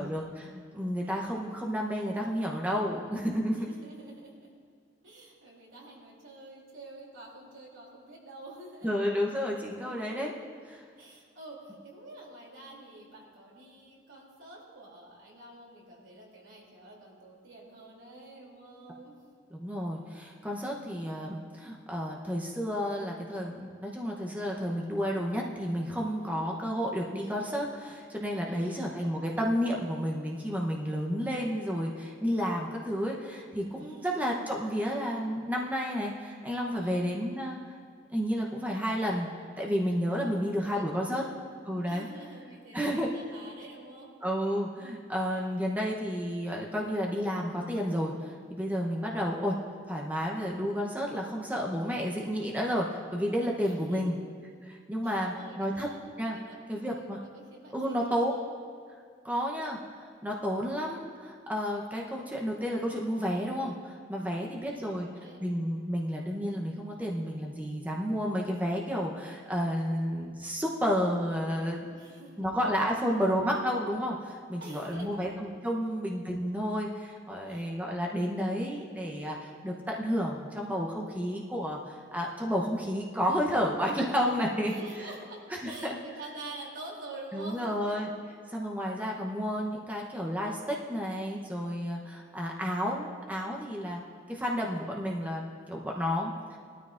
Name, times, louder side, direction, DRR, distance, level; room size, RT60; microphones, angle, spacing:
voice 1, 0.0-3.6 8.8-10.3 10.7-10.8 19.5-37.6 38.1-39.3 39.6-41.2 41.6-42.1 42.7-43.1 44.2-49.6 49.9-54.1 54.6-55.9 56.2-56.4 56.7-57.2 57.7-58.3 59.2-65.1 65.4-71.9 72.4-84.7 85.6-86.0 87.3-88.1 88.5-94.0 94.3-96.6, equal, 10° right, -2 dB, 0.8 m, -31 dB
voice 2, 3.5-4.5 5.0-9.0 11.0-19.2 26.2-26.5 28.4-29.0 33.7-34.1 36.8-37.1 40.2-41.5 41.9-44.1 53.6-54.2 55.0-58.5 64.6-65.4 71.9-72.5 72.7-72.8 73.1-73.3 74.6-75.3 76.0-76.1 77.4-77.7 84.6-88.0, right 2 dB, 85° right, -3 dB, 3.1 m, -48 dB
19.5 x 13.0 x 2.6 m, 2.1 s
head